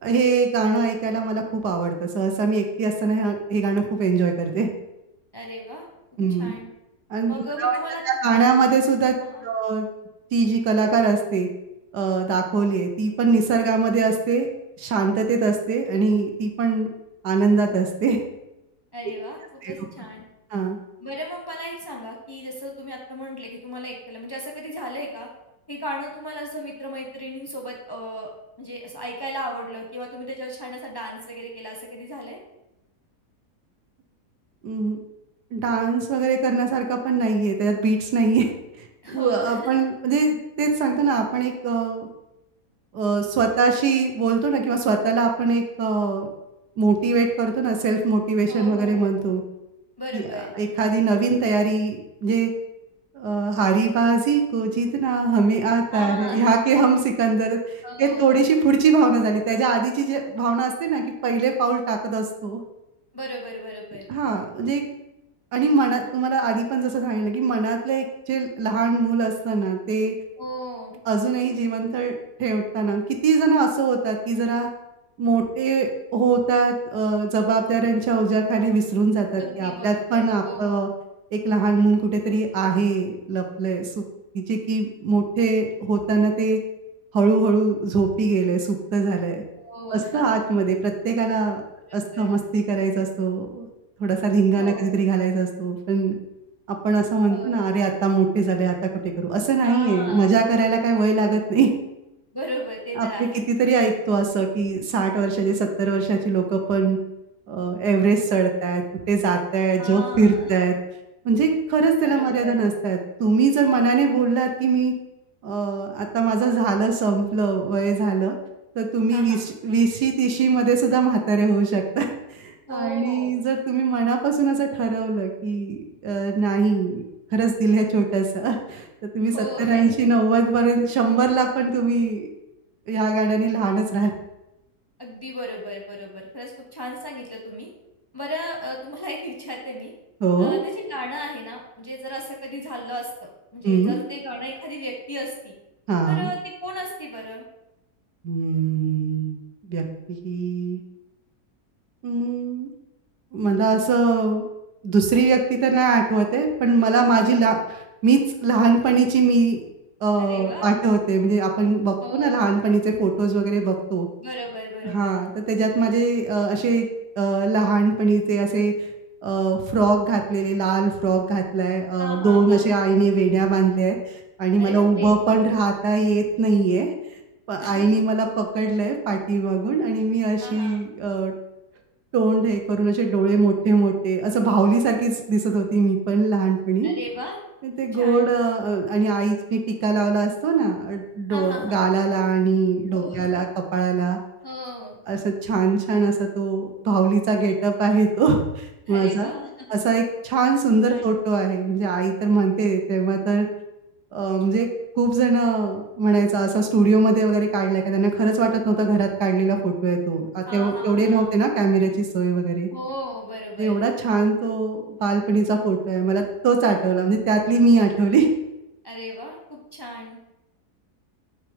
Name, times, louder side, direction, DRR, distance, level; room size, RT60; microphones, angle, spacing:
voice 1, 0.0-4.7 6.2-6.5 7.1-7.8 8.0-9.1 9.4-9.9 10.3-11.5 11.9-14.5 14.8-16.9 17.2-18.2 19.6-19.7 20.5-20.8 34.6-35.0 35.5-38.5 39.1-42.1 42.9-46.3 46.8-49.4 50.1-50.3 50.6-52.5 53.1-57.6 58.0-62.6 64.1-64.8 65.5-70.1 71.1-72.1 72.4-74.7 75.2-80.9 81.3-84.0 84.3-86.6 87.1-89.4 89.9-91.6 91.9-93.7 94.0-96.1 96.8-101.7 103.0-107.0 107.5-110.7 111.2-114.9 115.4-118.3 118.7-122.1 122.3-127.0 127.3-128.8 129.1-129.3 129.6-132.3 132.9-134.1 140.2-140.6 143.6-144.0 145.9-146.3 148.2-150.8 152.0-152.7 153.3-154.4 154.8-157.6 158.0-159.6 160.0-164.1 164.8-166.9 167.2-168.7 169.2-174.0 174.4-176.9 177.5-181.3 182.1-186.9 187.6-194.2 195.1-199.3 199.7-203.5 204.1-204.7 205.0-212.7 213.6-218.3, right 4 dB, 85° right, 5 dB, 1.6 m, -21 dB
voice 2, 5.3-5.9 6.4-6.7 7.2-8.0 8.3-8.4 9.2-9.5 18.9-20.2 21.0-25.3 25.7-28.3 28.6-32.4 39.0-39.9 48.5-49.1 50.0-50.6 55.9-56.8 57.8-58.5 63.1-64.1 70.4-71.0 79.4-80.9 89.6-90.3 91.9-92.4 94.6-95.1 97.3-97.5 99.6-100.3 102.3-103.4 109.8-110.5 112.0-112.5 119.1-119.4 122.7-123.3 129.2-130.0 135.0-137.7 138.1-139.9 140.4-145.5 146.0-147.5 157.2-157.4 160.2-160.8 162.0-162.6 164.2-165.2 172.0-172.9 174.6-175.2 177.6-178.0 180.4-180.8 186.8-187.4 187.9-188.3 191.3-191.8 192.9-193.4 194.4-195.0 198.9-199.7 200.6-201.2 210.5-211.3 212.7-213.8 218.8-220.2, equal, 15° left, 0 dB, 1.0 m, -35 dB
7.8 x 5.0 x 5.1 m, 0.92 s
omnidirectional pair, 1.7 m